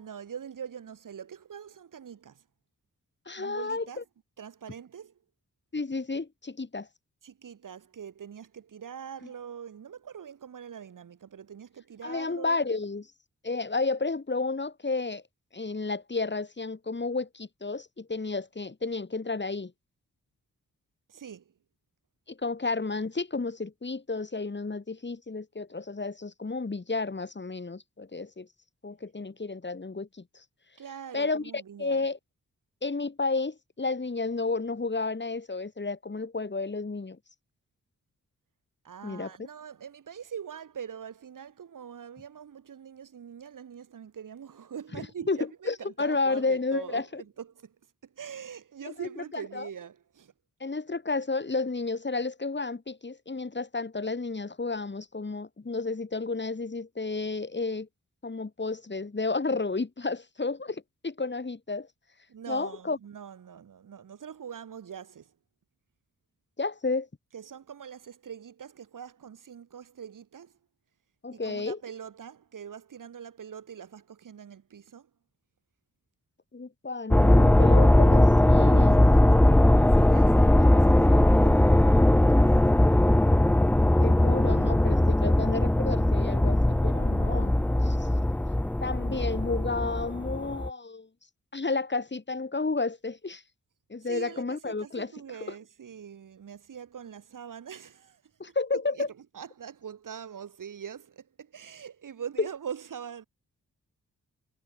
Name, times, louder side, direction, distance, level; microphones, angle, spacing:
voice 1, 0.0-2.4 3.4-4.0 4.4-5.1 7.2-12.6 21.1-21.5 30.8-32.1 38.8-47.8 48.0-50.3 62.3-65.3 67.3-70.5 71.3-75.1 78.8-82.7 94.0-98.2 98.9-99.1 99.3-103.2, right 8 dB, 70° right, 2.4 m, -43 dB
voice 2, 3.3-3.8 5.7-6.9 12.0-13.0 13.4-15.2 15.5-19.7 22.3-28.5 28.8-30.1 31.1-32.2 32.8-37.2 39.0-39.3 44.9-45.0 45.3-45.4 45.7-47.2 48.8-49.7 50.6-57.9 58.2-61.9 62.5-63.0 66.6-67.1 71.2-71.8 76.5-79.1 84.0-87.5 87.8-88.1 88.8-91.1 91.5-93.4 93.9-95.1 98.4-99.1 102.4-102.5, left 3 dB, 35° left, 3.6 m, -31 dB
Dark Ambience, 77.1-90.7, left 1 dB, 5° left, 0.5 m, -20 dB
cardioid pair, 60°, 33 cm